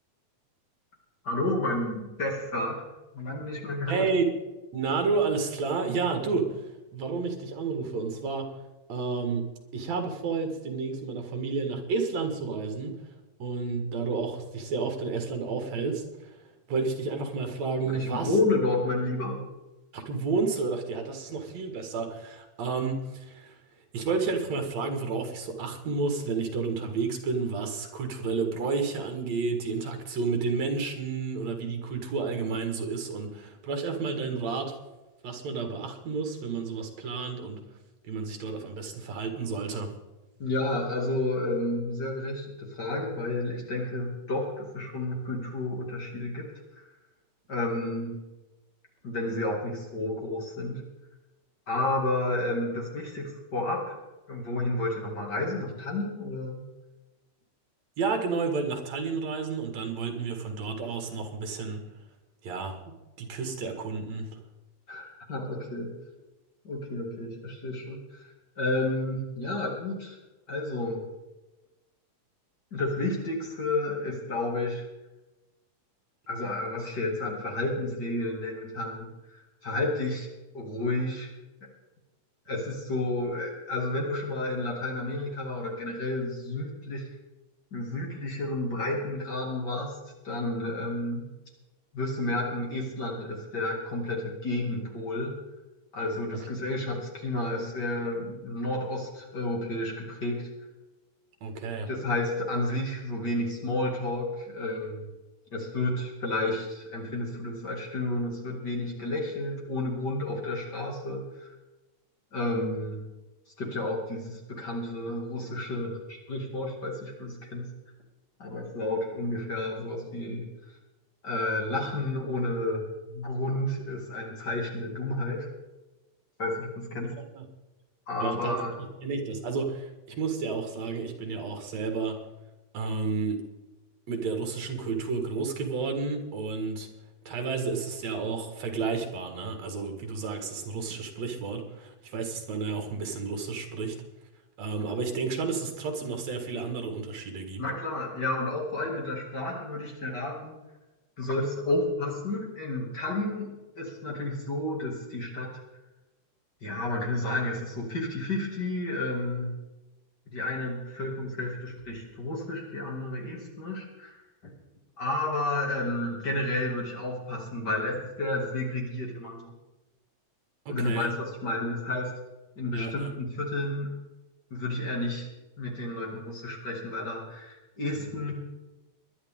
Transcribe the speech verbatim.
Hallo, mein Bester. Lange nicht mehr gehört. Hey, Nado, alles klar? Ja, du, warum ich dich anrufe? Und zwar, ähm, ich habe vor, jetzt demnächst mit meiner Familie nach Estland zu reisen. Und da du auch dich sehr oft in Estland aufhältst, wollte ich dich einfach mal fragen, Ich was? wohne dort, mein Lieber. Ach, du wohnst so, dachte, ja, das ist noch viel besser. Ähm, Ich wollte dich einfach mal fragen, worauf ich so achten muss, wenn ich dort unterwegs bin, was kulturelle Bräuche angeht, die Interaktion mit den Menschen oder wie die Kultur allgemein so ist. Und brauche ich einfach mal deinen Rat, was man da beachten muss, wenn man sowas plant und wie man sich dort auf am besten verhalten sollte. Ja, also ähm, sehr berechtigte Frage, weil ich denke doch, dass es schon Kulturunterschiede gibt, ähm, wenn sie auch nicht so groß sind. Aber ähm, das Wichtigste vorab, wohin wollt ihr nochmal reisen? Nach Tallinn oder? Ja, genau, wir wollten nach Tallinn reisen und dann wollten wir von dort aus noch ein bisschen, ja, die Küste erkunden. Ah, okay. Okay, okay, ich verstehe schon. Ähm, ja, gut. Also, das Wichtigste ist, glaube ich, also was ich jetzt an Verhaltensregeln nennen kann, verhalte dich ruhig. Es ist so, äh, also wenn du schon mal in Lateinamerika oder generell südlich, in südlicheren Breitengraden warst, dann ähm, wirst du merken, Estland ist der komplette Gegenpol. Also das Okay. Gesellschaftsklima ist sehr nordosteuropäisch geprägt. Okay. Das heißt an sich so wenig Smalltalk. Ähm, es wird, vielleicht empfindest du das als Störung, es wird wenig gelächelt, ohne Grund auf der Straße. Ähm, es gibt ja auch dieses bekannte russische Sprichwort, ich weiß nicht, ob du es kennst, aber es lautet ungefähr sowas wie äh, Lachen ohne Grund ist ein Zeichen der Dummheit. Ich weiß nicht, ob du es kennst. Doch, tatsächlich Aber kenne ich das. Also ich muss dir auch sagen, ich bin ja auch selber ähm, mit der russischen Kultur groß geworden und teilweise ist es ja auch vergleichbar, ne? Also wie du sagst, es ist ein russisches Sprichwort. Ich weiß, dass man da ja auch ein bisschen Russisch spricht. Ähm, aber ich denke schon, dass es trotzdem noch sehr viele andere Unterschiede na gibt. klar, ja, und auch vor allem mit der Sprache würde ich dir raten, du solltest aufpassen. In Tallinn ist es natürlich so, dass die Stadt, ja, man könnte sagen, es ist so fünfzig fünfzig. Ähm, die eine Bevölkerungshälfte spricht Russisch, die andere Estnisch. Aber ähm, generell würde ich aufpassen, weil es ist sehr segregiert immer noch. Wenn du weißt, Okay. was ich meine. Das heißt, in Ja, ja. bestimmten Vierteln würde ich eher nicht mit den Leuten Russisch sprechen, weil da Esten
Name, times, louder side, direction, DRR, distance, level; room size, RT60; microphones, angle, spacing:
voice 1, 1.2-2.8 3.1-4.1 17.9-19.4 40.4-46.5 47.5-48.2 49.0-50.8 51.7-54.0 54.3-56.6 64.9-65.9 66.6-68.3 68.6-70.2 70.5-71.0 72.7-74.8 76.3-80.3 80.5-81.3 82.5-87.1 87.7-90.0 90.2-91.2 91.9-95.4 95.9-100.5 101.9-105.1 105.5-111.5 112.3-113.1 113.6-117.7 118.4-120.5 121.2-125.5 126.4-127.1 128.1-128.7 147.6-150.5 151.2-155.5 156.6-159.5 160.3-164.2 164.4-164.5 165.0-169.5 170.7-172.1 172.6-173.9 174.5-175.3 175.6-178.3, left 2 dB, 35° left, -1 dB, 2.8 m, -31 dB
voice 2, 3.9-4.2 4.7-6.6 6.9-8.5 8.9-9.4 9.7-13.0 13.4-16.4 16.7-18.3 19.9-23.6 23.9-34.7 35.2-37.6 38.1-39.9 58.0-61.8 62.4-64.4 101.4-101.9 127.3-127.4 128.2-128.6 129.0-132.2 132.7-133.4 134.1-136.9 137.3-144.0 144.6-147.6 170.7-171.1 172.7-173.1, right 4 dB, 65° right, 4 dB, 3.0 m, -31 dB
22.5 x 10.5 x 3.7 m, 1.1 s
omnidirectional pair, 3.3 m